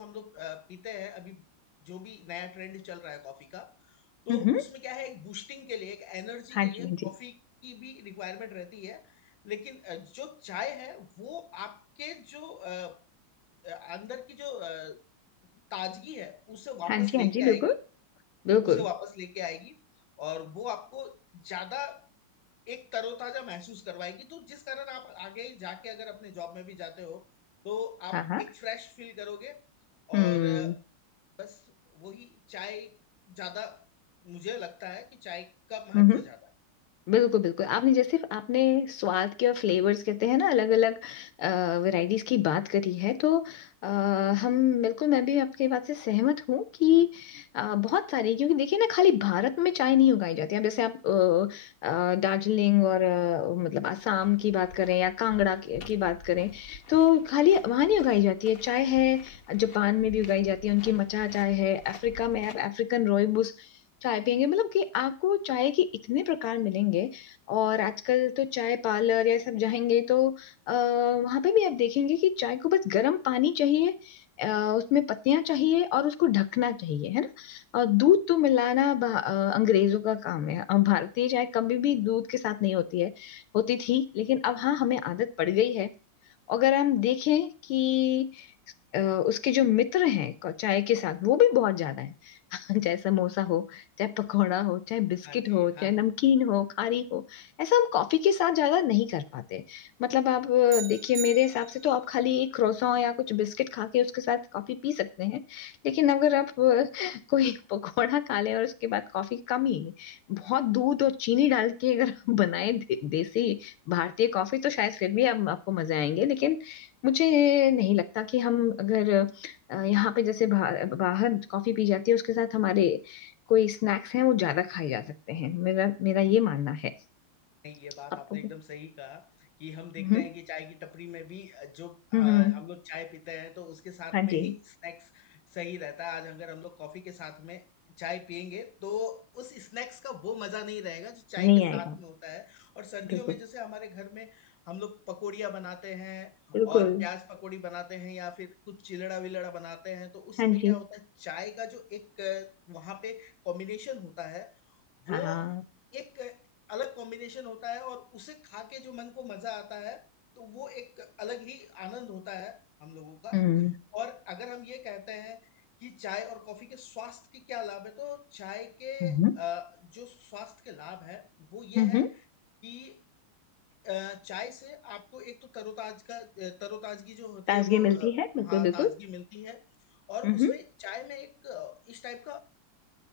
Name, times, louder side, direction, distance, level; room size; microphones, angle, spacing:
voice 1, 0.0-1.4 1.8-4.0 4.3-13.0 13.6-15.0 15.7-17.8 18.5-19.8 20.2-22.1 22.7-27.2 27.6-29.6 30.1-30.8 31.4-31.6 31.9-33.0 33.3-33.8 34.2-36.4 95.2-96.1 127.6-129.3 129.6-137.6 138.0-154.5 155.0-155.5 155.9-156.4 156.7-160.0 160.4-163.4 163.9-165.5 165.8-172.1 172.6-173.0 173.8-178.1 178.4-179.6 180.1-182.4, left 11 dB, 65° left, 1.5 m, -40 dB
voice 2, 4.3-4.6 6.5-7.1 16.9-17.7 18.4-18.8 28.1-28.4 30.1-30.7 35.9-36.2 37.1-63.5 64.0-85.9 86.5-88.5 88.9-126.9 128.3-128.5 130.0-130.2 132.1-132.5 134.1-134.5 141.4-141.9 143.1-143.2 146.5-147.0 150.4-150.8 155.1-155.6 163.3-163.7 169.0-169.3 171.8-172.1 177.5-178.9 180.2-180.5, left 12 dB, 90° left, 1.6 m, -25 dB
Walking in the mountains, 54.0-62.5, left 4 dB, 50° left, 1.1 m, -48 dB
sound 1, 100.7-102.1, right 10 dB, 65° right, 0.9 m, -37 dB
9.3 x 5.3 x 6.7 m
omnidirectional pair, 2.3 m